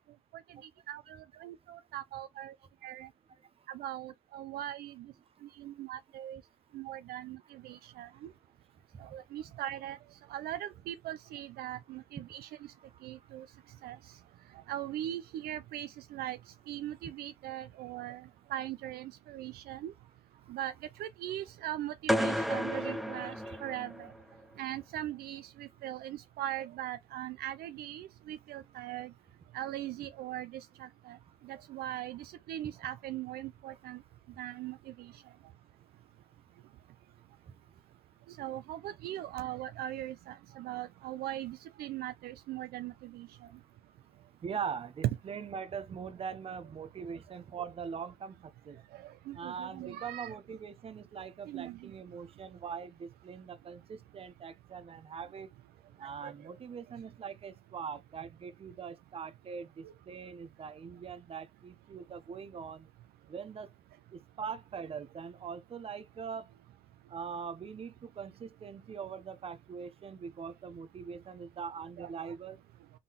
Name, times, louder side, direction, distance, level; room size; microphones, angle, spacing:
voice 1, 0.9-2.5 2.8-3.1 3.7-5.1 5.6-6.4 6.7-8.3 9.0-10.0 10.3-12.5 13.0-13.5 13.8-14.0 14.7-16.4 16.7-19.9 20.5-20.7 21.0-23.4 23.6-24.1 24.6-29.1 29.5-31.2 31.4-34.0 34.4-35.1 38.3-43.3 48.9-50.3 51.5-51.9 56.2-56.3 72.0-72.1, right 13 dB, 65° right, 0.4 m, -40 dB
sound 1, 22.1-24.2, equal, ahead, 0.5 m, -32 dB
voice 2, 22.8-23.1 23.4-23.6 44.4-48.8 49.3-55.5 56.0-62.9 63.3-63.7 64.1-66.5 67.1-72.6, right 6 dB, 35° right, 0.7 m, -42 dB
3.8 x 3.7 x 2.9 m
cardioid pair, 110°, 17 cm